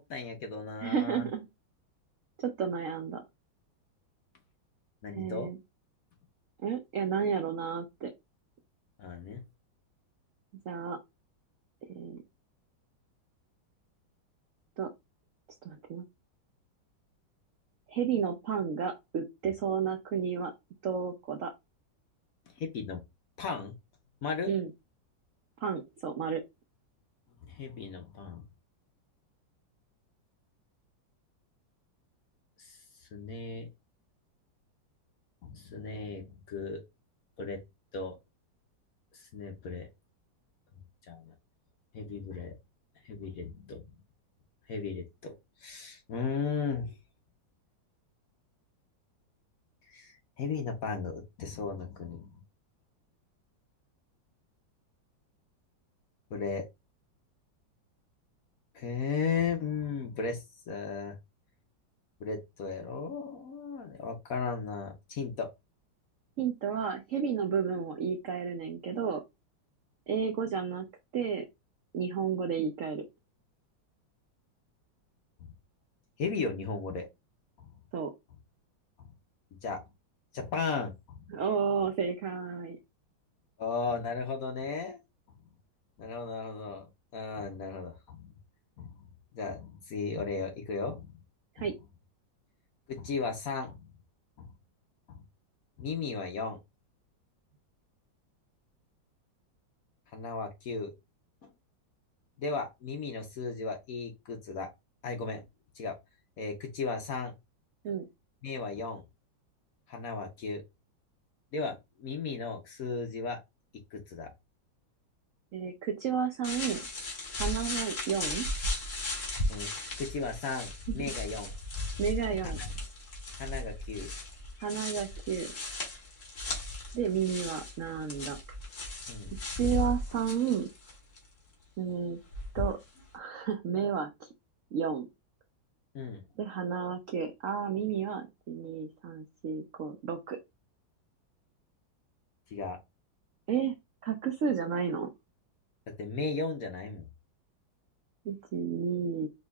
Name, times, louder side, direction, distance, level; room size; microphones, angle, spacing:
voice 1, 0.0-1.2 5.0-5.5 9.0-9.4 22.6-23.0 23.4-23.7 24.2-24.5 27.5-28.4 32.6-32.8 33.1-33.7 35.4-36.8 37.4-37.6 37.9-38.2 39.1-39.9 41.1-41.3 41.9-42.5 43.0-43.8 44.7-45.3 45.6-46.9 49.9-52.3 56.3-56.6 58.7-61.2 62.2-65.5 75.4-75.5 76.2-77.1 79.0-79.1 79.6-79.8 80.3-81.2 83.6-85.0 86.0-88.3 88.8-88.9 89.3-91.1 91.6-91.7 92.9-93.8 94.4-94.5 95.8-96.6 100.1-100.9 101.4-101.5 102.4-104.7 105.0-105.4 105.8-106.0 106.4-107.3 108.4-109.0 109.9-110.6 111.5-113.4 113.9-114.3 119.5-119.7 120.0-121.5 122.4-122.5 123.4-124.1 129.1-129.3 135.9-136.2 142.5-142.8 146.0-147.1, left 4 dB, 60° left, 1.0 m, -35 dB
voice 2, 0.8-1.5 2.4-3.2 5.1-5.6 6.6-8.1 10.7-11.0 11.9-12.2 14.8-14.9 15.6-16.0 17.9-20.5 20.8-21.5 24.5-24.7 25.6-26.4 66.4-69.2 70.1-70.8 71.1-71.5 71.9-73.0 77.9-78.1 81.3-82.8 91.6-91.7 107.8-108.1 115.5-116.8 117.4-118.5 120.9-121.0 122.0-122.6 124.6-125.5 126.9-128.4 129.5-130.7 131.8-132.2 132.5-132.8 133.1-134.3 134.7-135.1 136.4-140.4 143.5-143.7 144.0-145.1 148.2-149.3, right 7 dB, 85° right, 0.7 m, -32 dB
sound 1, 116.4-131.3 132.3-133.0, left 2 dB, 40° left, 1.8 m, -36 dB
5.1 x 3.5 x 2.3 m
omnidirectional pair, 2.1 m